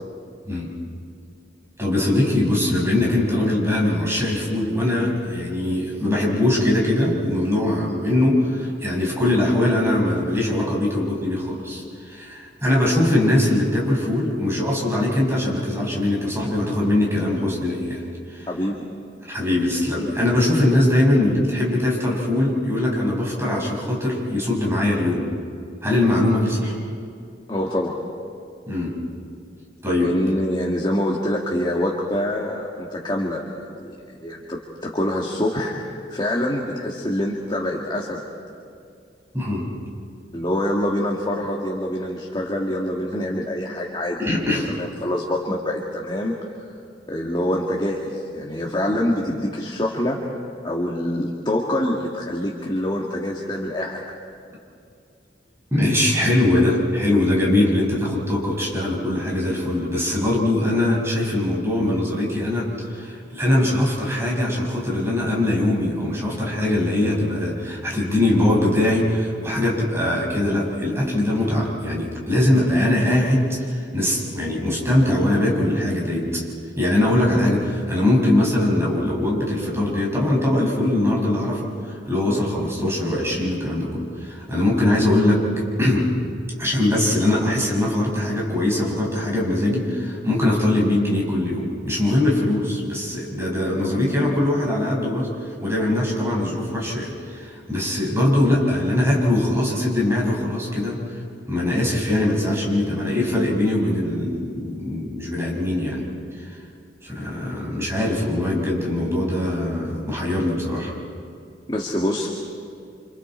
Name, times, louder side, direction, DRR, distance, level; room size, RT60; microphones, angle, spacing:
voice 1, 1.8-18.0 18.3-18.5 19.2-25.3 25.8-26.8 28.7-29.0 29.8-30.1 39.3-39.7 44.2-44.7 55.7-76.4 76.8-85.4 85.8-86.1 86.6-101.0 101.5-106.0 106.4-106.6 107.0-110.9, left 1 dB, 15° right, -3 dB, 5.8 m, -21 dB
voice 2, 18.5-18.9 27.5-27.9 30.0-33.4 33.8-35.7 36.1-38.2 40.3-44.2 44.8-46.3 47.1-50.2 50.6-54.0 111.7-112.3, left 1 dB, 25° left, -1 dB, 1.9 m, -25 dB
29.5 x 26.5 x 4.4 m, 2.4 s
head